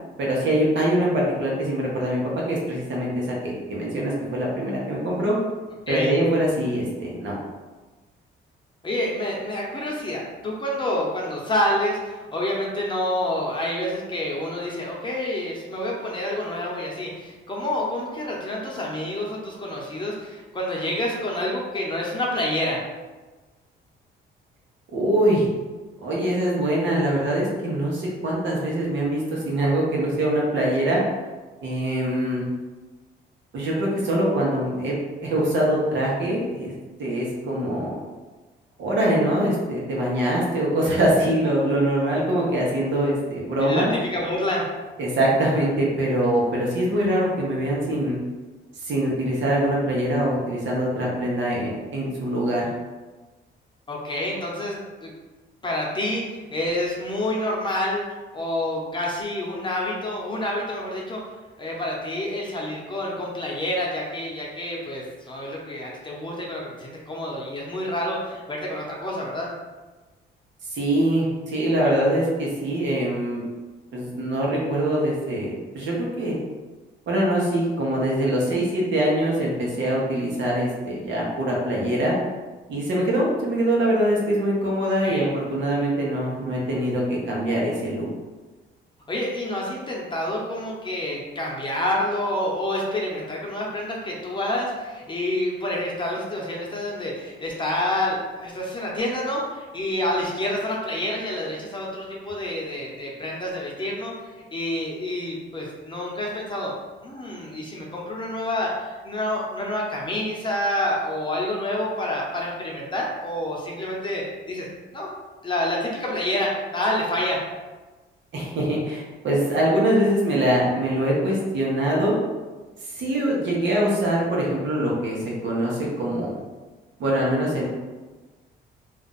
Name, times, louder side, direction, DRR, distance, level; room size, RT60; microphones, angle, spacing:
voice 1, 0.2-5.3 5.9-7.4 24.9-25.5 26.0-31.0 31.6-32.4 33.5-36.7 37.0-38.0 38.8-43.9 45.0-48.2 48.8-52.7 70.7-73.4 73.9-76.3 77.1-82.1 82.7-88.1 118.3-122.2 122.8-126.4 127.0-127.6, right 1 dB, 70° right, -3 dB, 1.0 m, -23 dB
voice 2, 8.8-22.8 43.6-44.7 53.9-54.8 55.0-55.1 55.6-58.0 58.3-61.2 61.6-69.5 85.0-85.3 89.1-106.7 107.0-114.7 114.9-115.1 115.4-117.4, left 1 dB, 25° left, -3 dB, 0.8 m, -28 dB
2.6 x 2.4 x 4.0 m, 1.2 s
cardioid pair, 90°, 20 cm